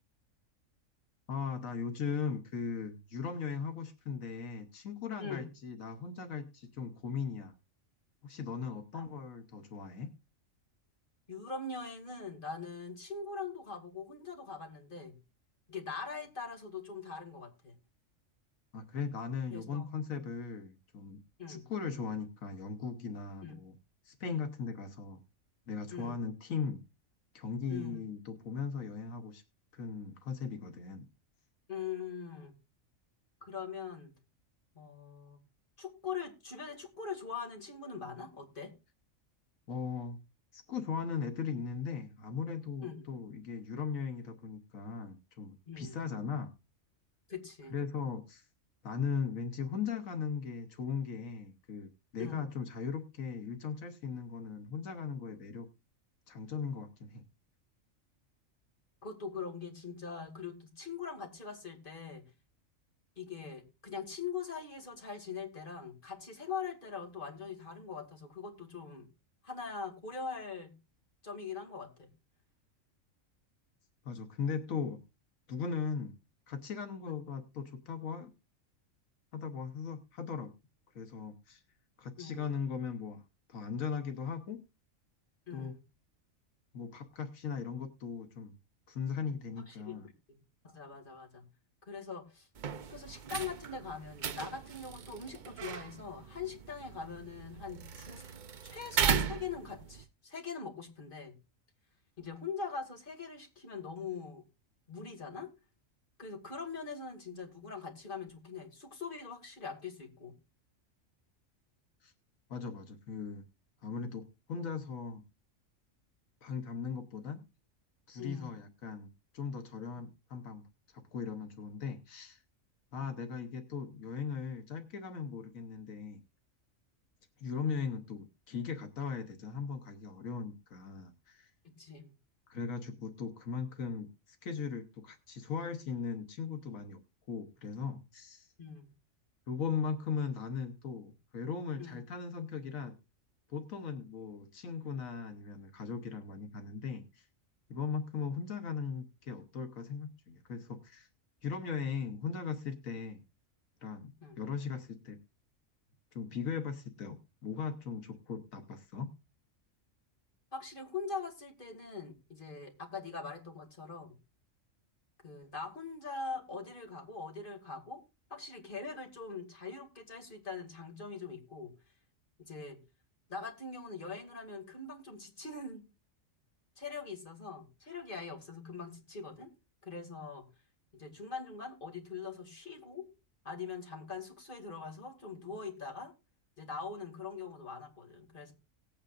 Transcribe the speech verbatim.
아, 나 요즘 그 유럽 여행 하고 싶은데 친구랑 응. 갈지 나 혼자 갈지 좀 고민이야. 혹시 너는 어떤 걸 더 좋아해? 유럽 여행은 나는 친구랑도 가보고 혼자도 가봤는데 이게 나라에 따라서도 좀 다른 것 같아. 아, 그래? 나는 요번 그래서 컨셉을 좀 응, 축구를 좋아하니까 영국이나 응, 뭐 스페인 같은 데 가서 내가 응, 좋아하는 팀 응, 경기도 보면서 여행하고 싶은 컨셉이거든. 응. 그러면 어 축구를 주변에 축구를 좋아하는 친구는 많아? 어때? 어, 축구 좋아하는 애들이 있는데 아무래도 응, 또 이게 유럽 여행이다 보니까 좀 응, 비싸잖아. 그치. 그래서 나는 왠지 혼자 가는 게 좋은 게, 그, 내가 응. 좀 자유롭게 일정 짤 수 있는 거는 혼자 가는 거의 매력, 장점인 것 같긴 해. 그것도 그런 게 진짜 그리고 또 친구랑 같이 갔을 때 이게 그냥 친구 사이에서 잘 지낼 때랑 같이 생활할 때랑 또 완전히 다른 것 같아서 그것도 좀 하나 고려할 점이긴 한 것 같아. 맞아. 근데 또, 누구는 같이 가는 거가 또 좋다고 하, 하다고 하더- 하더라고. 그래서 같이 음, 가는 거면 뭐, 더 안전하기도 하고, 또, 음, 뭐, 밥값이나 이런 것도 좀 분산이 확실히 되니까. 그렇지. 맞아, 맞아, 맞아. 그래서 그래서 식당 같은 데 가면 이제 나 같은 경우는 또 음식도 좋아해서 한 식당에 가면은 한 최소한 세 개는 같이 세 개는 먹고 싶은데 이제 혼자 가서 세 개를 시키면 너무 무리잖아? 그래서 그런 면에서는 진짜 누구랑 같이 가면 좋긴 해. 숙소비도 확실히 아낄 수 있고. 맞아, 맞아. 그, 아무래도 혼자서 방 잡는 것보단 둘이서 음, 약간 좀 더 저렴한 방 잡고 이러면 좋은데, 아, 내가 이게 또 여행을 짧게 가면 모르겠는데, 유럽 여행은 또 길게 갔다 와야 되잖아. 한 번 가기가 어려우니까. 그치. 그래가지고 또 그만큼 스케줄을 또 같이 소화할 수 있는 친구도 많이 없고, 그래서 음, 요번만큼은 나는 또 외로움을 잘 음, 타는 성격이라 보통은 뭐 친구나 아니면 가족이랑 많이 가는데, 이번만큼은 혼자 가는 게 어떨까 생각 중이야. 그래서 유럽 여행 혼자 갔을 때랑 음. 여럿이 갔을 때 좀 비교해 봤을 때 뭐가 좀 좋고 나빴어? 확실히 혼자 갔을 때는 이제 아까 네가 말했던 것처럼 그 나 혼자 어디를 가고 어디를 가고 확실히 계획을 좀 자유롭게 짤 수 있다는 장점이 좀 있고 이제 나 같은 경우는 여행을 하면 금방 좀 지치는 체력이 있어서 체력이 아예 없어서 금방 지치거든. 그래서 이제 중간중간 어디 들러서 쉬고 아니면 잠깐 숙소에 들어가서 좀 누워 있다가 이제 나오는 그런 경우도 많았거든. 그래서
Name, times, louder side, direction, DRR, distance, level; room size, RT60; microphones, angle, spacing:
voice 1, 1.3-7.5 8.2-10.1 18.7-21.2 21.5-23.7 24.0-25.2 25.7-26.8 27.3-29.4 29.7-31.1 39.7-40.2 40.5-46.5 47.7-48.5 48.8-55.7 56.3-57.2 74.0-75.0 75.5-76.1 76.5-78.3 79.3-80.5 80.9-81.6 82.0-83.2 83.5-84.6 85.5-85.7 86.7-88.5 88.9-90.1 112.0-112.1 112.5-113.4 113.8-115.2 116.4-117.4 118.1-119.1 119.3-122.4 122.9-126.2 127.4-131.5 132.5-137.0 137.3-138.5 139.5-143.0 143.5-147.3 147.7-151.1 151.4-153.2 153.8-155.2 156.1-159.1, left 6 dB, 80° left, 6 dB, 1.5 m, -38 dB
voice 2, 5.2-5.5 8.9-9.1 11.3-15.2 15.7-17.8 19.5-19.8 20.2-20.3 21.4-21.6 23.4-23.6 24.2-24.4 25.9-26.2 27.7-28.0 31.7-32.5 33.4-34.1 34.7-35.4 35.8-38.7 42.8-43.0 45.7-46.0 47.3-47.8 52.2-52.5 59.0-62.3 63.2-69.1 69.4-70.7 71.2-72.1 77.1-77.2 82.2-82.5 85.5-85.8 89.6-89.9 90.3-90.4 90.6-91.5 91.9-92.5 92.9-98.4 98.6-101.4 102.2-104.4 104.9-105.5 106.2-110.4 118.2-118.6 131.8-132.1 138.6-138.9 141.8-142.0 154.2-154.4 160.5-164.2 165.2-168.0 168.3-171.7 172.4-172.8 173.3-175.9 176.8-179.5 179.8-180.5 180.9-183.1 183.4-186.1 186.6-188.5, left 5 dB, 40° left, 1 dB, 2.6 m, -42 dB
sound 1, 92.5-100.0, right 7 dB, 50° right, 0.6 m, -37 dB
18.5 x 8.7 x 2.5 m, 0.27 s
omnidirectional pair, 1.4 m